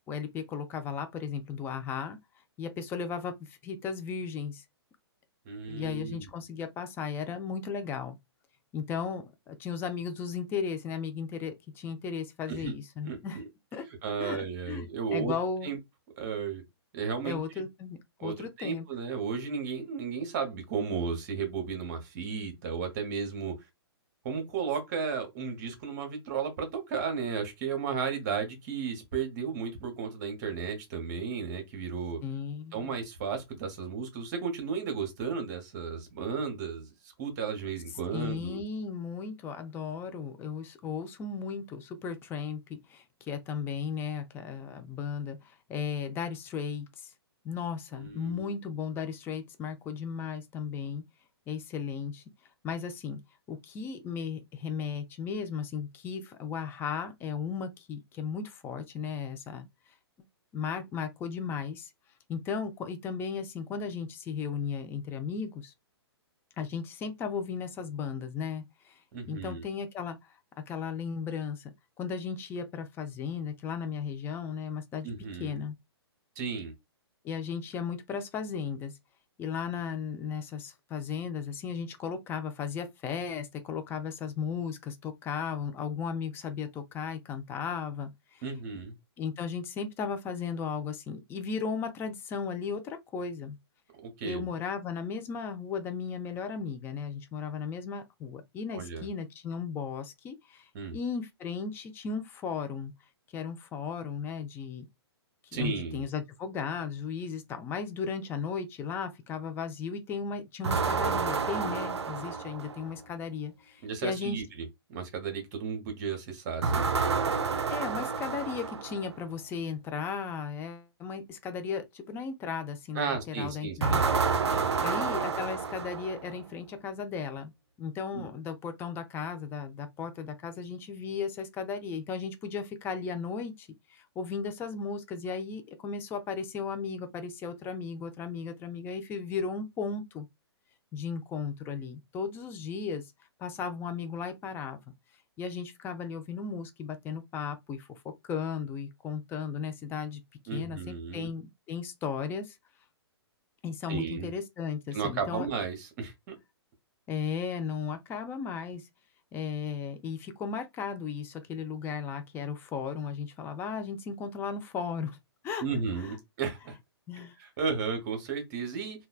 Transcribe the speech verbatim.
O LP colocava lá, por exemplo, do A-Ha, e a pessoa levava fitas virgens. E aí a gente Hum. conseguia passar e era muito legal. Então, tinha os amigos dos interesse, né, amigo intere que tinha interesse em fazer isso, né. Ai, ai, é É outro igual tempo. Ai, é É realmente outro outro outro tempo, tempo. né. Hoje ninguém ninguém sabe como se rebobina uma fita ou até mesmo como coloca um disco numa vitrola pra tocar, né. Acho que é uma raridade que se perdeu muito por conta da internet também, né, que virou tão Sim. mais fácil escutar essas músicas. Você continua ainda gostando dessas bandas? Escuta elas de vez em quando? Sim, muito, adoro. Eu ouço ouço muito Supertramp, que é também, né, aque a banda, eh, Dire Straits. Nossa, Hum. muito bom, Dire Straits marcou demais também, é excelente. Mas, assim, o que me remete mesmo, assim, que fa o A-Ha é uma que que é muito forte, né, essa mar marcou demais. Então co e também, assim, quando a gente se reunia entre amigos, a gente sempre estava ouvindo essas bandas, né. Então Uhum. tem aquela aquela lembrança. Quando a gente ia pra fazenda, que lá na minha região, né, é uma cidade Uhum. pequena Sim. e a gente ia muito para as fazendas. E lá na nessas fazendas, assim, a gente colocava fazia festa e colocava essas músicas, tocavam, algum amigo sabia tocar e cantava. Uhum. Então a gente sempre estava fazendo algo assim. E virou uma tradição ali outra coisa, O eu quê? morava na mesma rua da minha melhor amiga, né, a gente morava na mesma rua. E na Olha. esquina tinha um bosque, e Hum. em frente tinha um fórum, que era um fórum, né, de que onde tem Sim. os advogados, juízes, tal. Mas durante a noite lá ficava vazio e tem uma tinha uma escadaria. Tem, né, existe ainda, tem uma escadaria. De E a acesso gente livre, uma escadaria que todo mundo podia acessar, assim. É, uma escadaria que tinha pra você entrar, é uma escadaria, tipo, na entrada, assim, na Ah, sim, lateral da sim, sim. entrada. Aí, aquela escadaria era em frente à casa dela. Hum. Então, do portão da casa, da da porta da casa, a gente via essa escadaria. Então a gente podia ficar ali à noite ouvindo essas músicas. E aí começou a aparecer um amigo, aparecia outro amigo, outra amiga, outra amiga, aí fi virou um ponto de encontro ali. Todos os dias passava um amigo lá e parava. E a gente ficava ali ouvindo música e batendo papo e fofocando e contando, né, cidade pequena sempre Uhum. tem tem histórias e são muito Sim, interessantes, não assim. acaba Então mais. É, não acaba mais. Eh, e ficou marcado isso, aquele lugar lá que era o fórum, a gente falava: "Ah, a gente se encontra lá no fórum". Uhum. Aham, com certeza. E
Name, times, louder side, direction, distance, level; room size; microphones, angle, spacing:
voice 1, 0.1-2.2 2.6-4.6 5.7-8.2 8.7-13.4 13.7-13.9 14.2-15.7 17.2-18.8 32.2-32.9 38.1-47.1 47.4-51.0 51.5-52.2 52.6-53.2 53.5-59.7 60.5-61.9 62.3-65.7 66.6-69.0 69.3-70.2 70.7-75.1 75.4-75.8 77.2-78.9 79.4-88.4 89.2-93.6 94.2-102.9 103.3-104.8 105.5-114.4 117.7-124.0 124.8-127.5 127.8-140.3 140.9-143.1 143.4-144.8 145.4-148.0 148.3-150.2 150.5-152.6 153.6-155.5 157.1-158.9 159.3-165.2 165.4-165.6 166.0-166.1 167.1-167.3, left 6 dB, 15° left, 0.4 m, -36 dB
voice 2, 5.5-6.3 12.5-12.7 13.0-13.5 14.0-15.3 15.6-15.8 16.2-16.6 16.9-17.6 18.2-23.6 24.2-32.2 32.7-38.6 47.9-48.5 69.1-69.6 75.0-75.6 76.4-76.7 88.4-89.0 94.0-94.5 98.7-99.1 100.7-101.0 105.5-106.0 113.8-116.9 122.9-124.1 124.5-124.8 128.1-128.3 150.5-151.3 153.9-154.3 154.9-156.4 165.6-166.8 167.2-169.1, right 6 dB, 40° right, 0.8 m, -34 dB
sound 1, 110.6-113.0 116.6-119.1 123.8-126.4, right 5 dB, 85° right, 0.4 m, -29 dB
3.1 x 2.2 x 2.2 m
figure-of-eight pair, 120°, 14 cm